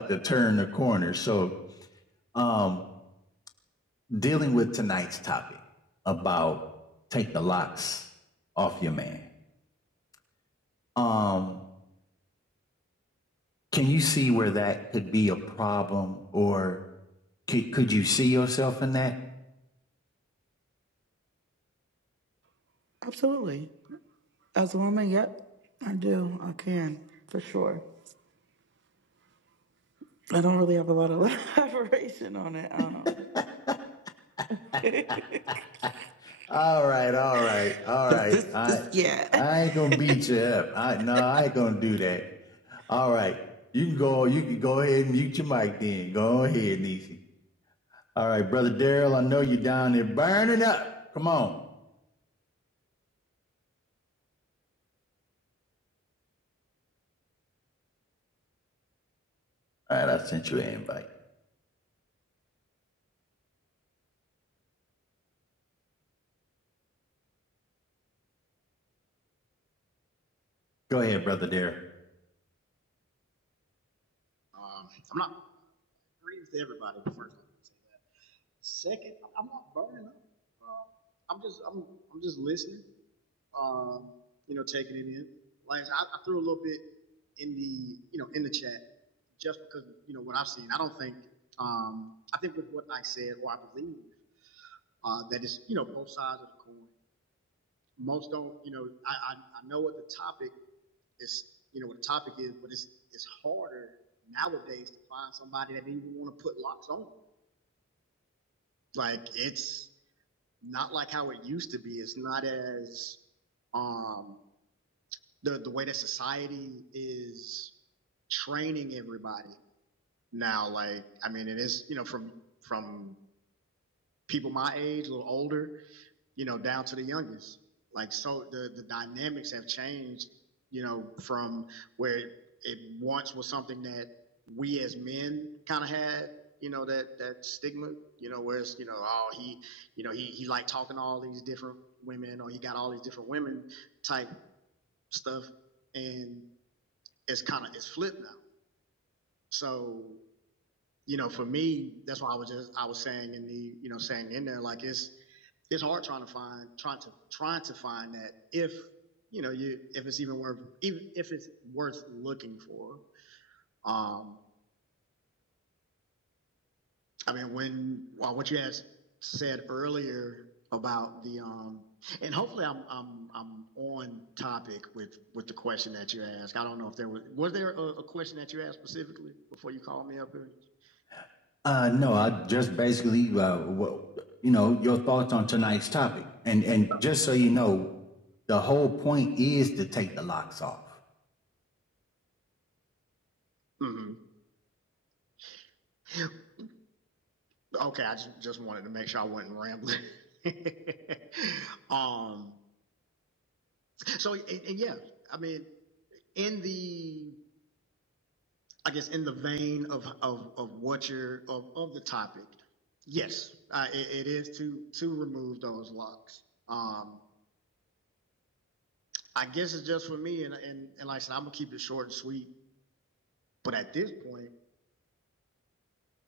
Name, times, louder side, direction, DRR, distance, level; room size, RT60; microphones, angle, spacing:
voice 1, 0.0-1.5 2.3-2.8 4.1-5.4 6.1-6.6 7.1-8.1 8.6-9.2 11.0-11.6 13.7-16.8 17.5-19.1 33.3-33.8 34.4-34.5 34.7-34.8 35.5-35.6 36.2-38.8 39.3-42.2 42.7-43.4 43.7-47.1 48.2-50.8 51.1-51.5 59.9-61.1 70.9-71.8 181.1-181.3 181.6-184.0 184.4-186.1 186.4-187.9 188.5-190.8, left 1 dB, 20° left, 7 dB, 1.9 m, -26 dB
voice 2, 23.0-24.0 24.5-25.3 25.8-27.0 27.3-27.8 30.3-33.0 34.5-35.0 35.3-35.6 37.3-37.8 38.1-39.8 40.1-40.2 41.1-41.2, right 3 dB, 55° right, 17 dB, 0.8 m, -27 dB
voice 3, 74.5-75.3 76.2-77.3 78.6-80.2 80.6-80.8 81.3-82.8 83.5-84.1 84.5-85.3 85.7-86.8 87.4-88.8 89.4-91.1 91.6-92.1 92.4-94.0 94.5-96.9 98.0-100.5 101.2-101.4 101.7-102.9 103.1-103.9 104.3-107.1 108.9-109.9 110.6-113.2 113.7-114.4 115.4-117.7 118.3-119.6 120.3-122.3 122.6-123.1 124.3-126.1 126.4-127.6 127.9-130.3 130.7-132.3 132.6-134.0 134.5-136.3 136.6-144.3 145.1-145.5 145.9-146.5 147.3-148.4 149.5-150.2 151.1-158.9 159.3-163.0 163.2-163.4 163.8-164.4 167.3-168.8 169.2-170.5 170.7-175.1 175.3-180.5 186.9-187.0 193.8-194.2 195.4-195.7 196.1-196.3 196.6-196.7 197.7-200.5 201.1-202.6 204.0-205.7 206.1-207.4 208.8-212.5 213.1-216.4 216.7-217.2 219.3-222.5 223.6-224.5, right 4 dB, 80° right, 15 dB, 1.1 m, -35 dB
24.5 x 22.5 x 7.4 m, 0.90 s
head